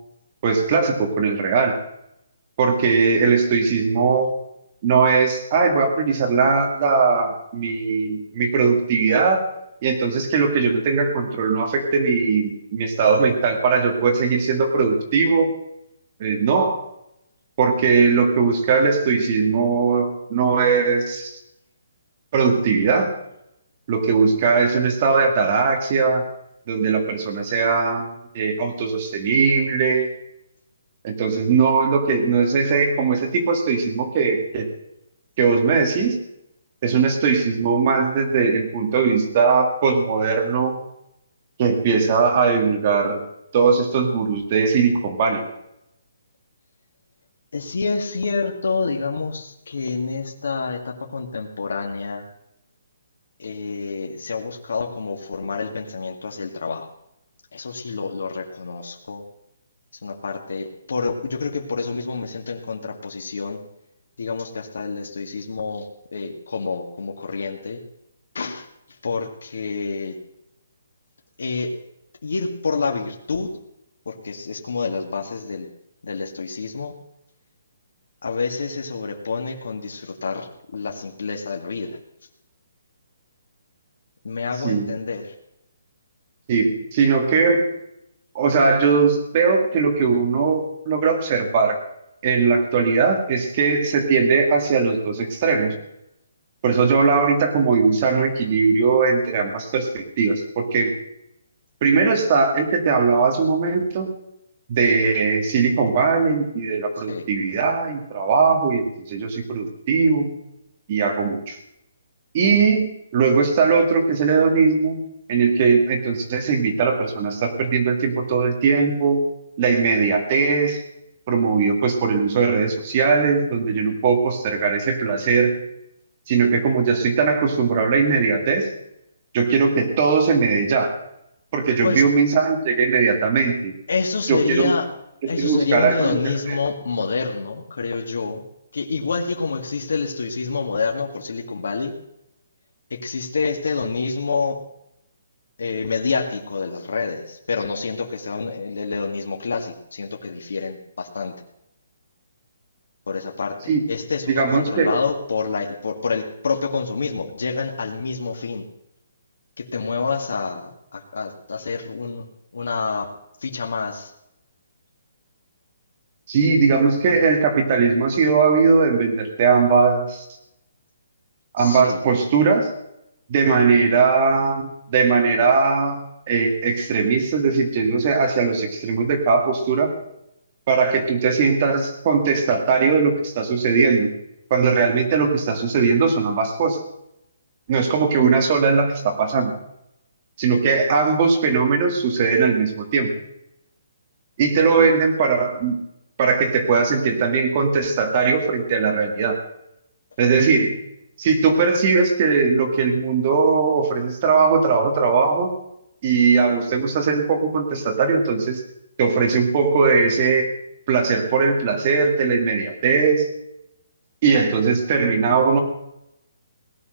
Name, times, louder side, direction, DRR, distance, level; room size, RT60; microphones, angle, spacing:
voice 1, 0.4-1.8 2.6-4.3 4.8-9.4 9.8-15.5 16.2-16.8 17.6-21.4 22.3-23.1 23.9-26.2 26.7-30.1 31.0-34.7 35.4-36.2 36.8-40.8 41.6-43.2 43.5-45.4 84.6-84.9 86.5-87.7 88.3-91.8 92.2-95.7 96.6-100.9 101.8-104.1 104.7-110.3 110.9-111.6 112.3-115.0 115.3-119.3 119.6-120.8 121.3-125.5 126.3-128.7 129.3-131.0 131.5-133.7 134.3-134.7 135.4-136.2 136.5-136.6 153.7-153.8 154.3-154.9 166.3-170.2 171.5-172.7 173.3-179.9 180.7-184.1 184.5-186.8 187.7-189.5 190.4-193.2 194.4-195.8 196.2-199.4 200.2-200.8 201.2-205.5 206.0-208.6 209.0-210.5 210.9-213.3 214.2-215.6, right 5 dB, 25° right, 4 dB, 2.1 m, -19 dB
voice 2, 47.5-52.3 53.4-56.9 57.5-59.2 60.0-63.6 64.2-67.8 68.3-68.7 69.0-70.2 71.4-71.7 72.2-73.5 74.1-75.7 76.0-76.9 78.2-82.0 84.2-85.3 107.0-107.3 131.8-132.1 133.9-134.9 135.3-138.4 138.7-141.9 142.9-144.6 145.6-151.3 153.1-158.7 159.6-162.3 162.5-163.1 163.4-164.1 171.6-172.0, left 4 dB, 70° left, 2 dB, 2.1 m, -27 dB
18.0 x 11.5 x 6.6 m, 0.80 s
hypercardioid pair, 180°, 0 cm